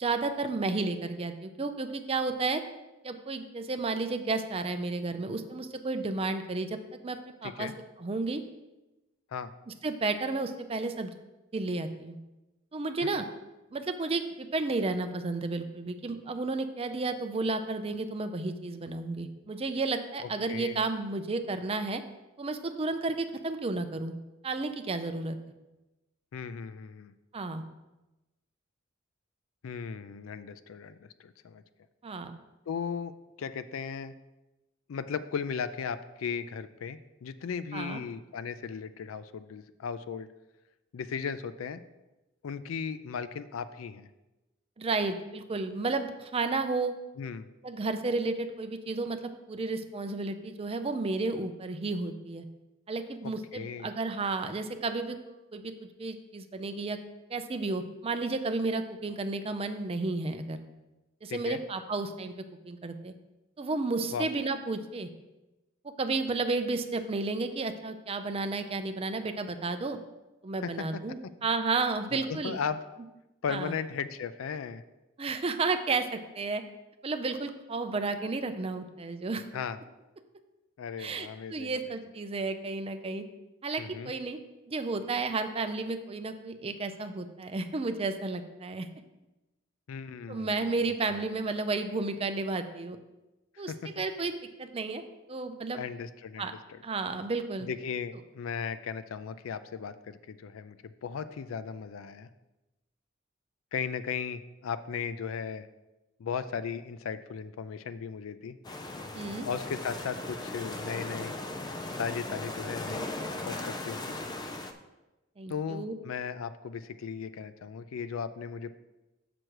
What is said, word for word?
ज़्यादातर मैं ही लेकर के आती हूँ। क्यों? क्योंकि क्या होता है, जब कोई जैसे मान लीजिए गेस्ट आ रहा है मेरे घर में, उसने मुझसे कोई डिमांड करी, जब तक मैं अपने ठीक पापा है। से कहूँगी, हाँ। उससे बेटर मैं उससे पहले सब्ज़ी ले आती हूँ। तो मुझे ना हुँ, मतलब मुझे डिपेंड नहीं रहना पसंद है बिल्कुल भी कि अब उन्होंने कह दिया तो वो लाकर देंगे तो मैं वही चीज़ बनाऊँगी। मुझे ये लगता है अगर ओके। ये काम मुझे करना है, तो मैं इसको तुरंत करके ख़त्म क्यों ना करूँ? टालने की क्या ज़रूरत है? हुँ, हुँ, हुँ, हुँ। हाँ, हुँ, अंडरस्टूड, अंडरस्टूड, समझ गया। हाँ। तो क्या कहते हैं, मतलब कुल मिला के आपके घर पे जितने भी हाँ, खाने से related house hold dish house hold decisions होते हैं, उनकी मालकिन आप ही हैं। राइट, बिल्कुल। मतलब खाना हो हुँ, या घर से रिलेटेड कोई भी चीज़ हो मतलब पूरी रिस्पॉन्सिबिलिटी जो है वो मेरे ऊपर ही होती है। हालाँकि मुझसे ओके। अगर हाँ, जैसे कभी भी कुछ कोई भी कुछ भी चीज़ बनेगी या कैसी भी हो, मान लीजिए कभी मेरा कुकिंग करने का मन नहीं है अगर, जैसे ठीक मेरे है। पापा उस टाइम पे कुकिंग करते हैं, तो वो मुझसे वाह! बिना पूछे वो कभी मतलब एक भी स्टेप नहीं लेंगे कि अच्छा क्या बनाना है, क्या नहीं बनाना है, बेटा बता दो, तो मैं बना दूँ। हाँ, हाँ, तो बिल्कुल। आप हाँ। परमानेंट हेड शेफ हैं। हाँ, कह सकते हैं। मतलब बिल्कुल खौफ बना के नहीं रखना होता है जो। हाँ। अरे वाह! तो अमेज़िंग, ये सब अमेज़िंग। चीज़ें हैं कहीं न कहीं। हुँ, हालाँकि हुँ। कोई नहीं, ये होता है हर फैमिली में कोई ना कोई एक ऐसा होता है, मुझे ऐसा लगता है। तो मैं मेरी हुँ, फैमिली में मतलब वही भूमिका निभाती हूँ। तो उससे समझ खैर कोई दिक्कत नहीं है। तो मतलब अंडरस्टूड, हाँ, अंडरस्टूड। हाँ, बिल्कुल। देखिए, तो मैं कहना चाहूँगा कि आपसे बात करके जो है मुझे बहुत ही ज़्यादा मज़ा आया। कहीं न कहीं आपने जो है बहुत सारी इनसाइटफुल इन्फॉर्मेशन भी मुझे दी हुँ, और उसके साथ-साथ कुछ नए-नए, ताज़े-ताज़े जो है मेरे पर्सपेक्टिव्स भी दिए। थैंक तो यू। मैं आपको बेसिकली ये कहना चाहूँगा कि ये जो आपने मुझे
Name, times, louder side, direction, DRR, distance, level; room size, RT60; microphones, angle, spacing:
voice 1, 0.0-2.6 3.0-6.8 7.0-7.7 8.0-8.4 9.7-11.1 11.5-12.2 12.7-13.3 13.7-22.0 22.4-24.1 24.4-25.4 27.3-27.6 32.0-32.4 37.7-38.0 44.8-46.9 47.6-52.4 52.9-57.0 57.3-60.6 61.2-62.3 62.7-63.1 63.6-65.1 65.8-70.0 70.4-72.6 73.5-73.7 75.2-76.6 77.0-79.4 81.0-83.2 83.6-84.4 84.7-88.9 90.3-93.0 93.6-94.3 94.6-95.0 95.3-95.8 96.4-96.5 96.8-97.7 109.1-109.5 115.4-115.9, right 3 dB, 30° right, 8 dB, 0.5 m, -32 dB
voice 2, 7.4-7.7 9.3-9.5 13.0-13.2 20.2-20.8 26.3-27.1 29.6-31.6 32.7-33.1 33.4-34.1 34.9-40.3 40.9-41.8 42.4-44.1 47.2-47.5 53.5-53.9 61.3-61.6 64.1-64.3 70.6-71.0 72.1-72.8 73.4-74.8 79.5-79.8 80.8-81.8 83.8-84.1 89.9-90.8 91.1-91.2 93.7-93.9 95.8-96.8 97.6-102.3 103.7-105.7 106.2-108.6 109.4-111.3 112.0-113.0 113.4-114.4 115.5-118.7, left 6 dB, 85° left, 13 dB, 0.4 m, -36 dB
sound 1, 108.6-114.7, left 2 dB, 20° left, 0.5 m, -38 dB
6.5 x 6.0 x 4.6 m, 1.0 s
head